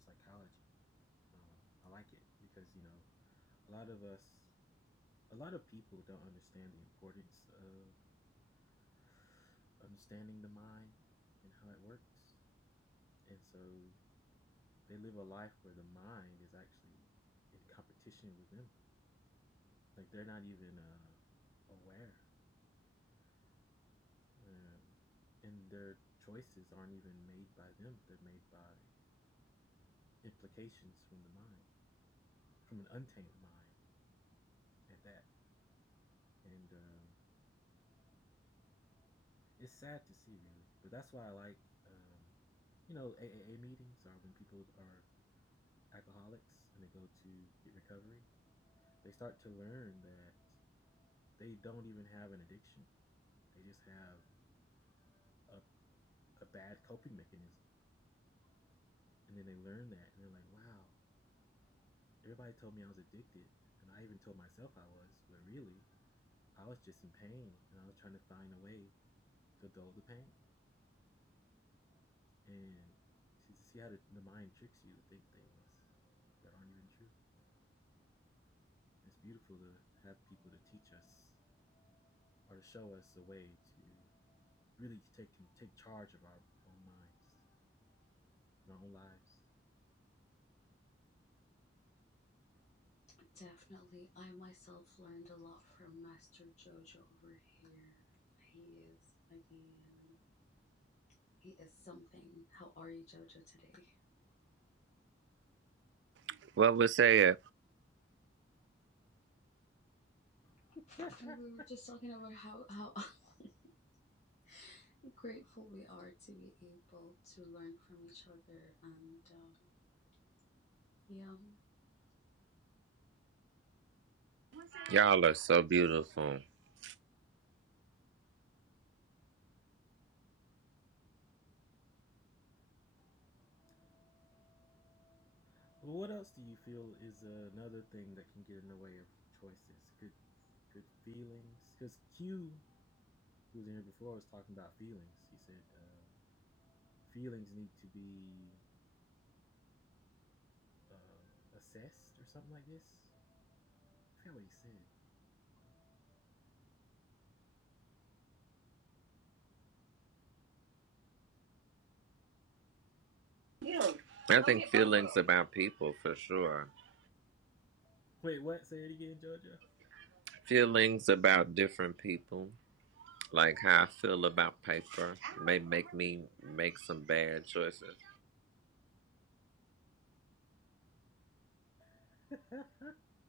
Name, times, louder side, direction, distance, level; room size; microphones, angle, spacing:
voice 1, 2.6-3.0 3.7-4.4 5.3-7.9 9.1-9.5 9.8-10.9 11.4-12.2 13.3-14.0 14.9-17.0 17.7-18.7 20.0-21.1 21.7-22.2 24.4-24.8 25.4-28.8 30.2-31.6 32.7-33.7 35.0-35.2 36.4-37.1 39.6-41.6 41.8-42.3 42.9-45.0 45.9-46.4 46.7-48.2 48.8-50.3 51.4-52.8 53.5-54.2 55.5-55.6 56.5-57.5 59.3-60.9 62.2-63.5 63.8-65.8 66.6-68.9 69.6-70.3 72.5-72.9 73.6-75.6 76.4-77.1 79.2-81.3 82.5-84.1 84.8-87.1 87.4-87.5 88.7-89.4 110.7-111.4 133.6-135.2 135.6-139.1 139.3-140.1 140.4-142.6 143.5-146.1 147.1-148.6 150.9-153.1 154.2-154.8 167.8-169.6 181.8-182.0 182.3-182.9, left 2 dB, 20° left, 0.4 m, -54 dB
voice 2, 93.3-98.0 98.4-99.0 99.3-100.1 101.4-104.0 110.9-113.5 114.4-119.5 121.1-121.6, left 2 dB, 40° left, 1.3 m, -53 dB
voice 3, 106.6-107.4 124.5-126.4 126.8-126.9 163.6-166.7 169.9-172.5 173.1-178.1, right 7 dB, 75° right, 0.4 m, -31 dB
4.4 x 4.2 x 2.8 m
head